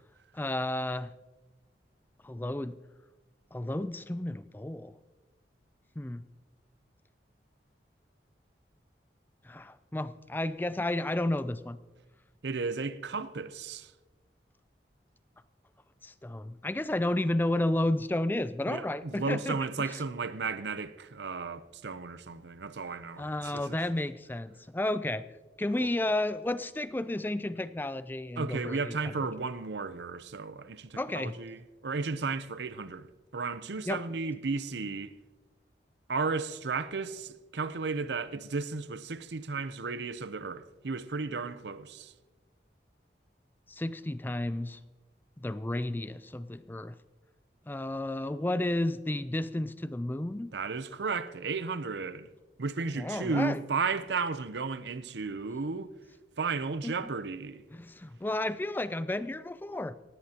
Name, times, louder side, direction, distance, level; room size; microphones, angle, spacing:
voice 1, 0.3-1.1 2.2-2.8 3.5-4.9 6.0-6.2 9.4-11.8 16.0-19.6 23.2-25.3 25.6-29.0 31.0-31.4 33.9-34.0 43.7-44.8 45.4-46.9 47.7-50.5 53.0-53.6 56.8-57.0 57.7-59.9, left 1 dB, 10° left, 0.3 m, -32 dB
voice 2, 12.4-13.9 18.7-23.8 25.8-25.9 28.4-33.1 33.3-35.1 36.1-42.1 50.5-52.3 52.6-55.9 56.4-57.6, right 4 dB, 75° right, 0.6 m, -34 dB
18.0 x 15.5 x 2.9 m
head